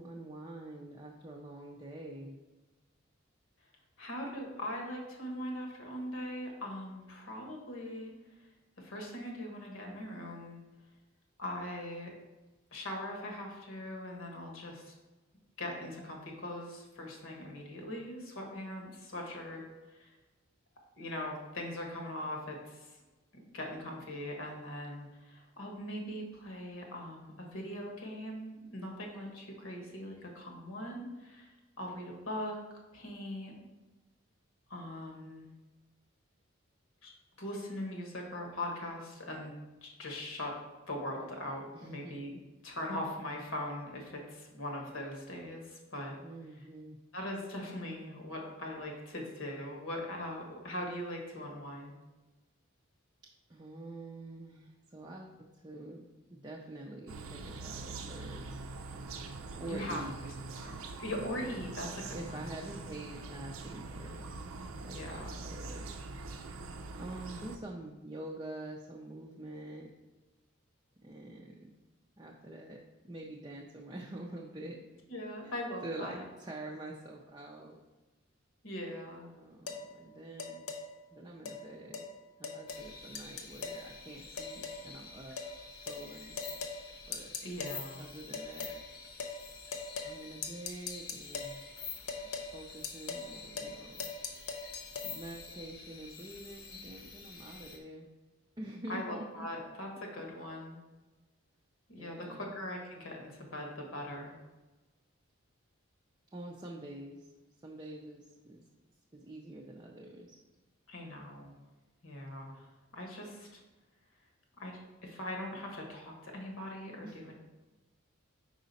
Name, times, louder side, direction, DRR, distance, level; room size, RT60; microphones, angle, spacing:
voice 1, 0.0-2.4 41.7-42.2 46.2-47.0 53.5-58.6 59.6-60.2 62.1-64.5 64.8-65.9 67.0-69.9 71.0-71.7 72.2-74.8 75.4-75.5 75.8-77.8 79.3-80.7 81.1-82.1 82.4-85.5 85.9-86.4 87.1-87.3 88.0-88.8 90.0-91.6 92.5-94.1 95.0-98.1 98.6-99.3 101.9-102.5 106.3-107.2 107.6-108.7 109.1-110.4 117.0-117.2, right 1 dB, 20° right, -1 dB, 0.4 m, -46 dB
voice 2, 4.0-8.1 8.8-10.6 11.4-12.1 12.7-14.9 15.6-19.6 19.9-20.1 21.0-23.0 23.3-31.5 31.8-32.6 32.9-33.5 34.7-35.5 37.0-37.1 37.4-39.5 39.8-40.5 40.9-42.3 42.6-46.2 47.1-52.0 59.6-60.3 60.6-62.5 64.9-65.4 75.1-76.2 78.6-79.3 87.4-88.1 98.9-100.8 101.9-104.4 110.9-111.5 112.0-112.7 112.9-113.6 114.6-117.3, left 1 dB, 70° left, 0 dB, 1.4 m, -41 dB
sound 1, 57.1-67.6, right 3 dB, 75° right, 0.5 m, -43 dB
sound 2, 79.7-79.8 80.4-80.8 81.4-81.6 81.9-82.1 82.4-82.9 83.1-83.8 84.4-84.8 85.4-85.5 85.9-86.0 86.4-86.8 87.1-87.8 88.3-88.8 89.2-89.4 89.7-90.2 90.4-91.6 92.1-92.5 92.8-93.3 93.6-93.7 94.0-95.1, left 5 dB, 90° left, 0.7 m, -39 dB
sound 3, 82.7-97.8, left 5 dB, 45° left, 0.6 m, -49 dB
5.2 x 4.9 x 4.0 m, 1.1 s
head